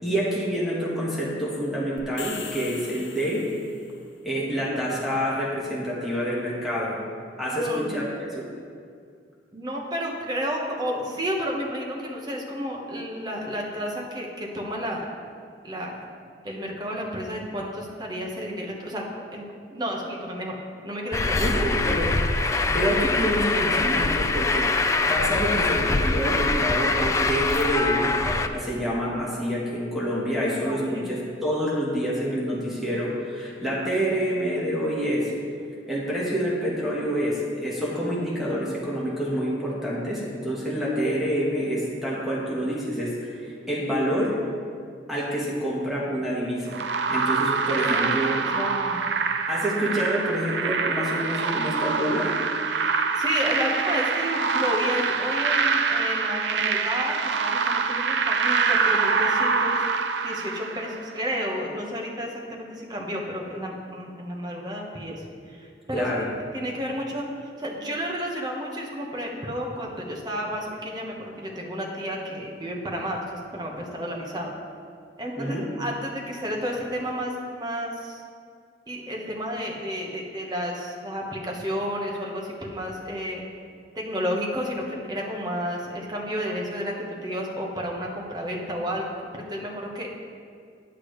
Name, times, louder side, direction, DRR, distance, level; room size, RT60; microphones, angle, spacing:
voice 1, 0.0-3.4 4.2-7.0 7.4-8.4 21.4-22.1 22.4-24.7 25.1-35.3 35.9-44.3 45.1-48.4 49.5-52.4 65.9-66.3 75.4-75.7, equal, ahead, -6 dB, 1.4 m, -27 dB
sound 1, 2.0-3.9, left 6 dB, 85° left, 0.7 m, -40 dB
voice 2, 7.5-7.9 9.5-15.1 15.6-16.1 16.4-19.0 19.3-20.6 20.8-21.5 30.6-31.1 47.8-49.1 53.1-59.8 60.2-66.1 66.5-74.5 75.2-78.2 78.9-83.4 83.9-89.1 89.5-90.1, equal, 25° right, -2 dB, 1.1 m, -31 dB
Truck, 21.1-28.5, left 3 dB, 15° left, 0.3 m, -24 dB
reverberated pulses, 46.7-61.1, right 5 dB, 75° right, 0.5 m, -25 dB
9.8 x 8.3 x 3.2 m, 2.2 s
head